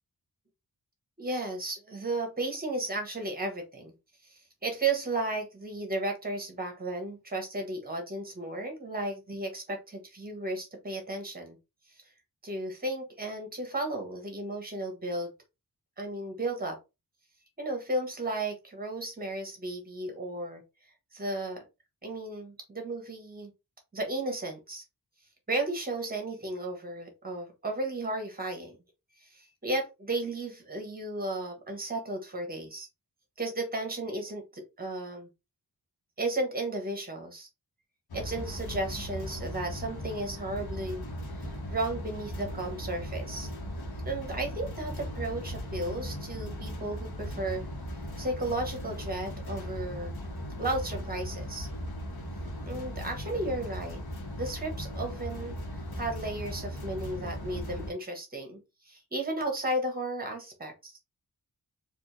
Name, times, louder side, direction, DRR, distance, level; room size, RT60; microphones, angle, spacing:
voice 1, 1.2-3.9 4.2-11.6 12.4-15.3 16.0-16.8 17.6-20.6 21.1-21.6 22.0-23.5 23.9-24.8 25.5-28.8 29.2-32.9 33.4-35.3 36.2-37.5 38.1-41.0 41.3-43.5 44.0-47.7 48.2-50.2 50.6-51.7 52.7-54.0 54.4-58.6 58.8-61.0, right 2 dB, 25° right, 4 dB, 1.4 m, -34 dB
vent heavy ventilation metal rattle closeup, 38.1-57.9, equal, 80° left, 1.4 m, -38 dB
4.3 x 2.7 x 3.3 m, 0.25 s
wide cardioid pair, 145°, 37 cm